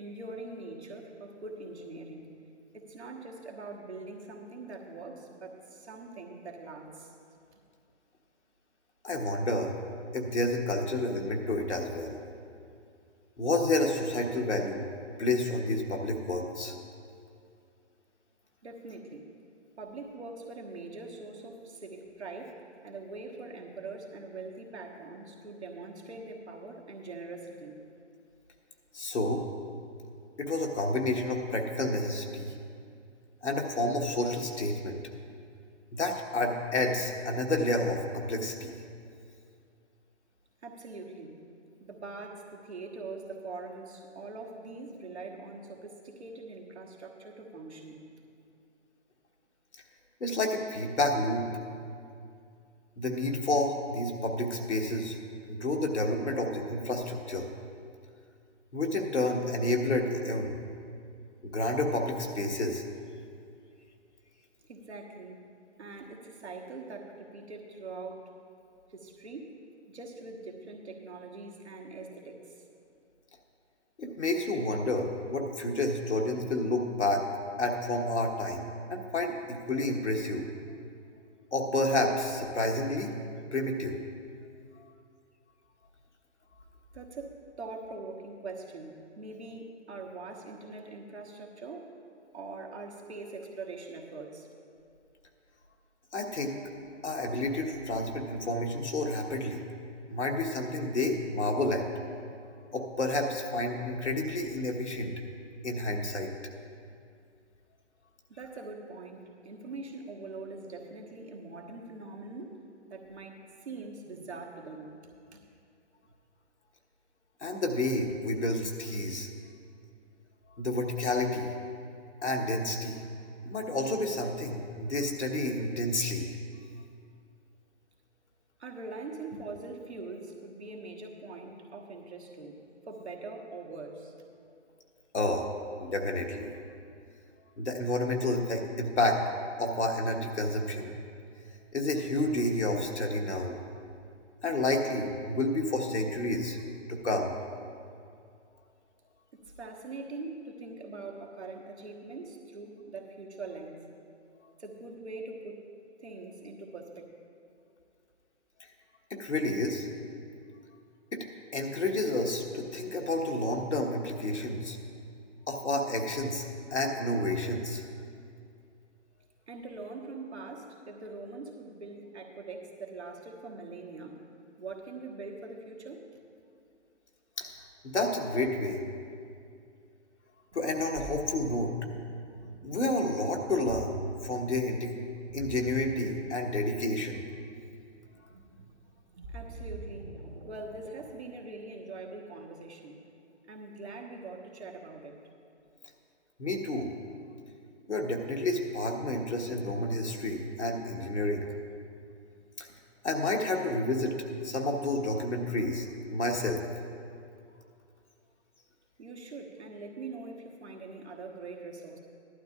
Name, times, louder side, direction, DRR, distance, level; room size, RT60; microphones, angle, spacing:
voice 1, 0.0-2.3 2.7-7.1 7.5-7.6 18.6-19.3 19.8-22.6 22.8-27.9 40.6-41.4 41.8-48.0 64.7-65.4 65.8-68.3 68.9-69.6 69.9-72.6 86.9-91.9 92.3-94.5 108.3-112.6 112.9-115.0 115.3-115.4 128.6-134.1 149.3-153.8 154.6-155.6 156.0-157.0 169.5-174.2 174.6-176.1 189.3-190.1 190.4-193.0 193.5-195.2 209.0-212.0, right 3 dB, 65° right, 0 dB, 1.4 m, -43 dB
voice 2, 9.0-9.7 10.1-12.2 13.4-14.8 15.2-16.7 28.9-29.4 30.4-32.5 33.4-35.0 35.9-38.7 50.2-51.5 53.0-55.2 55.5-57.5 58.7-60.6 61.4-62.8 74.0-77.2 77.6-80.5 81.5-83.1 83.5-84.0 96.1-96.6 97.0-99.6 100.1-101.8 102.7-105.1 105.6-106.3 117.4-119.3 120.6-121.5 122.2-123.0 123.4-126.3 135.1-135.5 135.8-136.5 137.6-139.2 139.6-140.9 141.7-143.6 144.4-146.6 146.9-147.3 159.1-159.9 161.1-161.2 161.5-164.8 165.5-166.4 166.7-167.8 177.4-177.5 177.8-178.8 180.5-181.7 182.6-184.0 184.2-185.0 185.3-187.2 196.4-196.9 197.9-201.5 202.6-202.7 203.0-206.6, left 2 dB, 70° left, 2 dB, 1.4 m, -30 dB
Ocean, 180.5-191.3, right 2 dB, 40° right, 1.1 m, -44 dB
15.5 x 11.5 x 2.4 m, 2.4 s
figure-of-eight pair, 135°, 36 cm